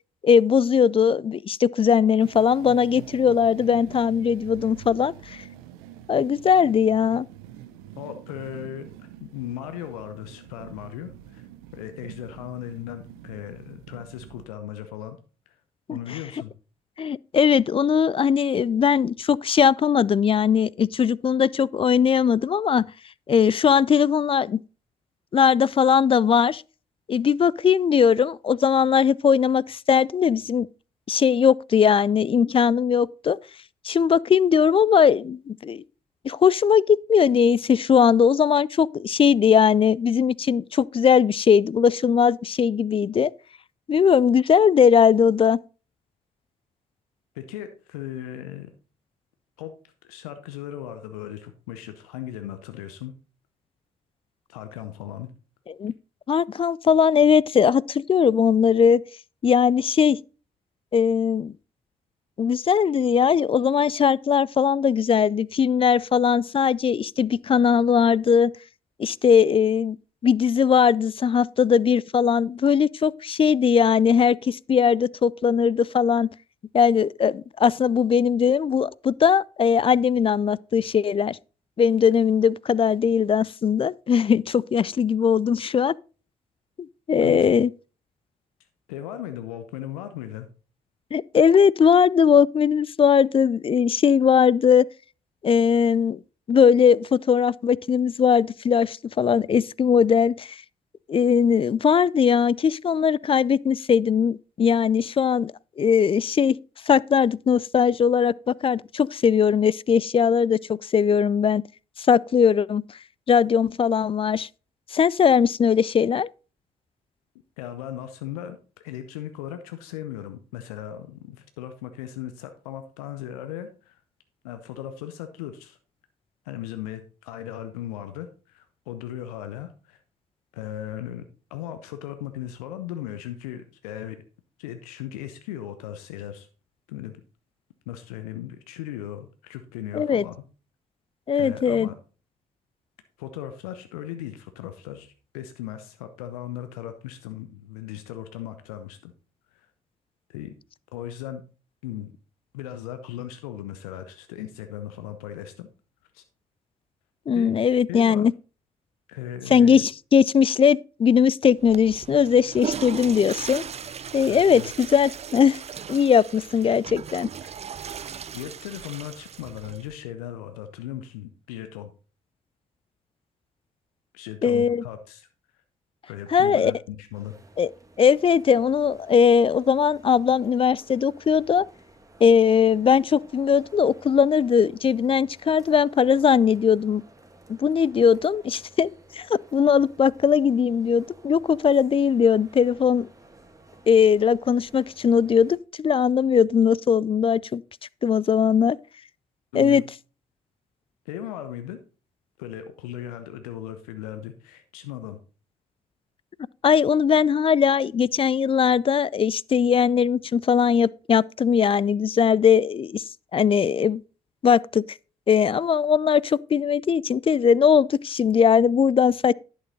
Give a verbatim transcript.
E, bozuyordu. İşte kuzenlerim falan bana getiriyorlardı. Ben tamir ediyordum falan. Ay, güzeldi ya. O e, Mario vardı, Süper Mario. E, ejderhanın elinden e, prenses kurtarmaca falan. Onu biliyor musun? Evet, onu hani ben çok şey yapamadım yani, e, çocukluğumda çok oynayamadım ama e, şu an telefonlarda falan da var. E, bir bakayım diyorum. O zamanlar hep oynamak isterdim de bizim şey yoktu yani, imkanım yoktu. Şimdi bakayım diyorum ama e, hoşuma gitmiyor niyeyse şu anda. O zaman çok şeydi yani, bizim için çok güzel bir şeydi. Ulaşılmaz bir şey gibiydi. Bilmiyorum, güzeldi herhalde o da. Peki e, pop şarkıcıları vardı böyle çok meşhur. Hangilerini hatırlıyorsun? Tarkan falan. Tarkan falan, evet, hatırlıyorum onları. Yani şey, e, güzeldi ya. O zaman şarkılar falan da güzeldi. Filmler falan, sadece işte bir kanal vardı. İşte e, bir dizi vardı haftada bir falan. Böyle çok şeydi yani. Herkes bir yerde toplanırdı falan. Yani e, aslında bu benim dönemim. Bu, bu da e, annemin anlattığı şeyler. Benim dönemimde bu kadar değildi aslında. Çok yaşlı gibi oldum şu an. Evet. E, Şey var mıydı? Walkman'in var mıydı? Evet, vardı, Walkman'imiz vardı, e, şey vardı, e, böyle fotoğraf makinemiz vardı, flaşlı falan, eski model. E, vardı ya, keşke onları kaybetmeseydim yani. Şu an e, şey saklardık, nostalji olarak bakardık. Çok seviyorum, eski eşyaları da çok seviyorum ben, saklıyorum. Radyom falan var. Sen sever misin öyle şeyler? Ya ben aslında elektronik olarak çok sevmiyorum. Mesela fotoğraf makinesini saklamaktan ziyade yani fotoğrafları saklıyoruz. Hani bizim bir aile albüm vardı. O duruyor hala. Ee, ama fotoğraf makinesi falan durmuyor. Çünkü yani, çünkü eskiyor o tarz şeyler. Böyle nasıl söyleyeyim, çürüyor, küçükleniyor Evet, falan. Ee, evet, evet. ama fotoğraflar öyle değil. Fotoğraflar eskimez. Hatta ben onları taratmıştım ve dijital ortama aktarmıştım. Ee, o yüzden hmm, biraz daha kullanışlı oldu mesela. İşte Instagram'da falan paylaştım. Hmm, Bir evet şey var. yani. Sen Ee, geç, geçmişle günümüz teknolojisini özdeşleştirdim diyorsun. E, evet, güzel. İyi yapmışsın gerçekten. cep telefonlar çıkmadan önce şeyler vardı. Hatırlıyor musun? Jeton. Jeton E, kart. Böyle ha, e, kulübeden konuşmalı. e, evet, e, onu e, o zaman ablam üniversitede okuyordu. E, ben çok bilmiyordum da o kullanırdı. Cebinden çıkardı, ben para zannediyordum. Bu ne diyordum? İşte bunu alıp bakkala gideyim diyordum. Yok, o para değil diyordu. Telefon e, la konuşmak için o diyordu. Bir türlü anlamıyordum nasıl olduğunu. Daha çok küçüktüm o zamanlar. Hmm. Evet. Şey mi var mıydı? Böyle okulda genelde ödev olarak verirlerdi. Çin adam. Ay, onu ben hala geçen yıllarda e, işte yeğenlerim için falan yap- yaptım yani. Güzel de e, is- hani e, baktık. E, ama onlar çok bilmediği için, teyze ne oldu ki şimdi yani, buradan saç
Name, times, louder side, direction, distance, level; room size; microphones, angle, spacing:
voice 1, 0.2-5.4 6.1-7.3 15.9-16.0 17.0-22.8 23.3-24.6 25.3-26.6 27.1-30.7 31.1-33.4 33.8-35.8 36.2-43.3 43.9-45.6 55.8-55.9 56.3-59.0 59.4-60.2 60.9-61.5 62.4-68.5 69.0-70.0 70.2-76.3 76.7-81.4 81.8-85.9 87.1-87.7 91.1-94.9 95.4-96.2 96.5-100.6 101.1-106.6 106.9-111.6 112.0-112.8 113.3-114.5 114.9-116.3 139.9-140.2 141.3-141.9 157.3-158.3 159.5-163.6 164.1-165.6 165.9-167.3 174.4-174.8 176.3-176.7 177.6-177.7 178.0-181.7 182.2-187.0 187.5-193.1 193.9-197.6 198.0-198.8 199.5-199.8 206.6-213.0 213.3-214.0 214.4-214.8 215.3-219.3, left 7 dB, 30° left, 0.3 m, -19 dB
sound 1, 2.2-14.5, right 11 dB, 80° right, 0.8 m, -45 dB
voice 2, 7.9-11.5 11.7-15.2 15.5-15.6 15.9-16.5 47.3-48.7 49.6-49.7 50.0-53.1 54.5-55.3 87.2-87.5 88.9-90.5 117.6-124.0 124.4-125.8 126.4-130.0 130.5-131.3 131.5-134.2 134.6-136.5 136.9-137.1 137.9-140.4 141.3-142.0 143.2-149.1 149.5-149.6 150.3-150.5 150.9-151.4 151.8-152.1 152.5-155.7 156.1-156.2 157.3-157.5 157.9-158.2 159.1-159.8 164.3-164.7 167.4-167.5 168.3-171.9 174.1-175.3 176.1-177.3 199.5-199.8 201.1-201.8 202.4-205.2, left 12 dB, 80° left, 0.7 m, -37 dB
Water / Toilet flush, 161.6-169.9, right 7 dB, 35° right, 0.5 m, -37 dB
sound 2, 177.1-195.6, right 2 dB, 15° right, 1.9 m, -53 dB
11.0 x 6.4 x 3.9 m
figure-of-eight pair, 40°, 19 cm